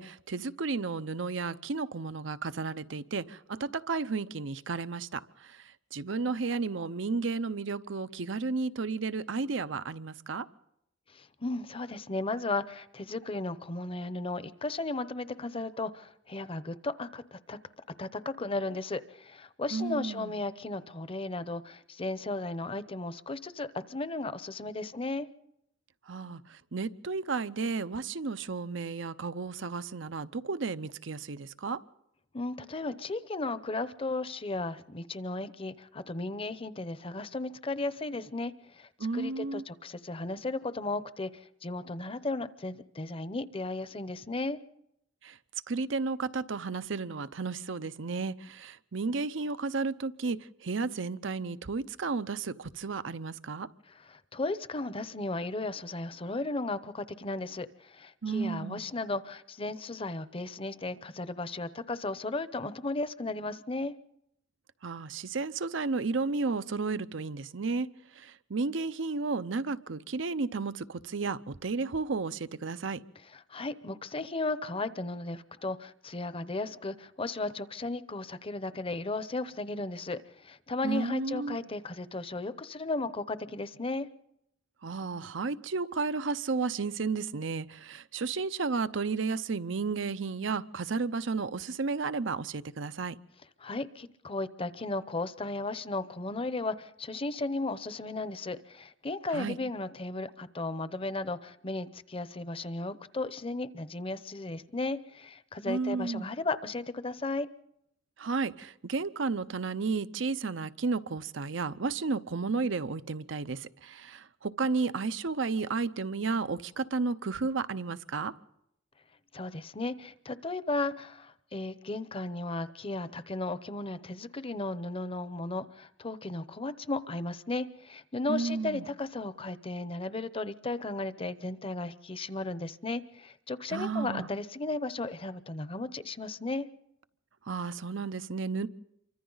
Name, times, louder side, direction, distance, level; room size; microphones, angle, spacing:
voice 1, 0.0-5.6 5.9-10.5 19.7-20.3 26.1-31.8 39.0-39.6 45.2-45.4 45.7-53.7 58.2-58.9 64.8-73.0 80.8-81.6 84.8-93.2 99.3-99.6 105.7-106.3 108.2-118.3 128.3-128.8 133.7-134.3 137.5-138.7, right 4 dB, 85° right, 0.7 m, -33 dB
voice 2, 11.1-17.6 18.0-25.3 32.3-41.3 41.6-44.6 53.9-63.9 73.5-84.1 93.6-107.5 119.3-136.7, left 2 dB, 30° left, 0.8 m, -35 dB
28.0 x 24.5 x 4.0 m
head